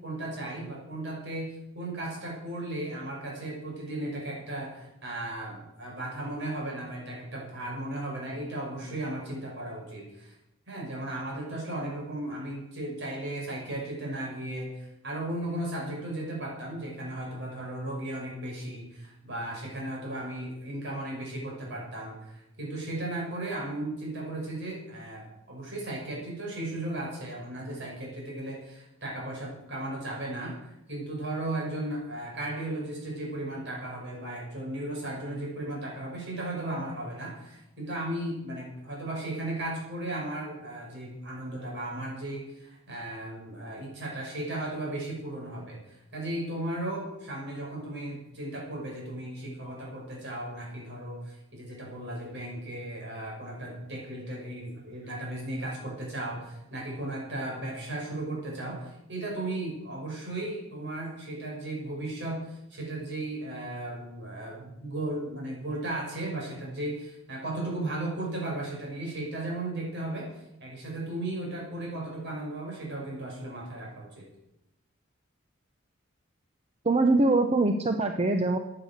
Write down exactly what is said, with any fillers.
কোনটা চাই বা কোনটাতে কোন কাজটা করলে আমার কাছে প্রতিদিন এটাকে একটা আহ বাধা মনে হবে না বা এটাকে একটা ভার মনে হবে না, এটা অবশ্যই আমার চিন্তা করা উচিত। হ্যাঁ, যেমন আমাদের তো আসলে অনেক রকম, আমি যে- চাইলে সাইকিয়াট্রিতে না গিয়ে আরো অন্য কোনো সাবজেক্টও যেতে পারতাম, যেখানে হয়তো বা ধরো রোগী অনেক বেশি, বা সেখানে হয়তো বা আমি ইনকাম অনেক বেশি করতে পারতাম। কিন্তু সেটা না করে আমি চিন্তা করেছি যে আহ, অবশ্যই সাইকিয়াট্রি তো সেই সুযোগ আছে, এমন না যে সাইকিয়াট্রিতে গেলে টাকা পয়সা কামানো যাবে না। কিন্তু ধরো একজন কার্ডিওলজিস্টের যে পরিমাণ টাকা হবে বা একজন নিউরো সার্জনের যে পরিমাণ টাকা হবে সেটা হয়তো বা আমার হবে না। কিন্তু আমি মানে হয়তোবা সেখানে কাজ করে আমার আহ, যে আনন্দটা বা আমার যে আহ, আহ, ইচ্ছাটা সেটা হয়তোবা বেশি পূরণ হবে। কাজেই তোমারও সামনে যখন তুমি চিন্তা করবে যে তুমি শিক্ষকতা করতে চাও নাকি ধরো এই যে যেটা বললা যে ব্যাংকে কোনো একটা টেক রিলেটেড এই ডাটাবেস নিয়ে কাজ করতে চাও, নাকি কোনো একটা ব্যবসা শুরু করতে চাও, এটা তুমি অবশ্যই তোমার সেটার যে ভবিষ্যৎ, সেটার যেই গোল মানে গোলটা আছে বা সেটার যে আহ, কতটুকু ভালো করতে পারবা সেটা নিয়ে, সেটা যেমন দেখতে হবে, একই সাথে তুমি ওটা করে কতটুকু আনন্দ পাবে সেটাও কিন্তু আসলে মাথায় রাখা উচিত। তোমার যদি ওরকম ইচ্ছা থাকে, যেমন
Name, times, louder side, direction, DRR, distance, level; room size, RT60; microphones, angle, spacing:
voice 1, 0.0-10.4 10.7-74.3, right 1 dB, 55° right, -3 dB, 7.0 m, -36 dB
voice 2, 76.8-78.6, right 2 dB, 30° right, 6 dB, 0.8 m, -23 dB
15.0 x 9.8 x 6.6 m, 0.89 s
head